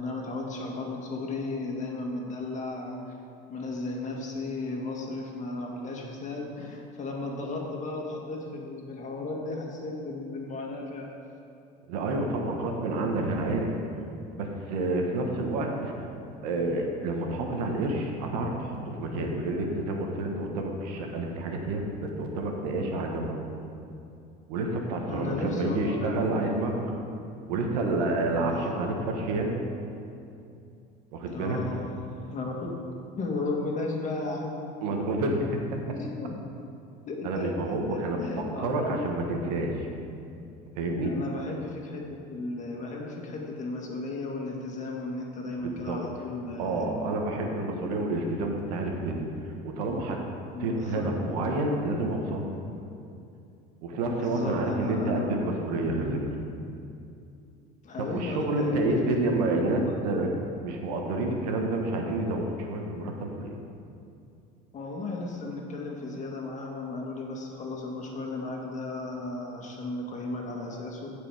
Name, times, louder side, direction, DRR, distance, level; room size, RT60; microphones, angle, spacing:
voice 1, 0.0-3.2 3.5-11.1 25.1-26.2 28.5-28.9 31.3-31.9 32.3-32.7 33.2-34.6 36.0-36.3 37.1-38.9 41.0-42.0 42.3-47.2 50.5-51.1 54.0-55.5 57.8-59.2 59.5-59.9 64.7-71.1, left 2 dB, 40° left, 0 dB, 2.0 m, -35 dB
voice 2, 11.9-13.7 14.3-16.1 16.4-23.4 24.5-26.9 27.5-29.6 31.1-31.6 34.8-35.7 37.2-38.3 38.6-39.9 40.8-41.1 45.6-46.0 46.6-50.2 50.6-52.5 53.8-56.4 58.0-60.3 60.6-63.5, right 2 dB, 90° right, 2 dB, 1.4 m, -29 dB
15.5 x 5.2 x 4.9 m, 2.6 s
supercardioid pair, 105°, 19 cm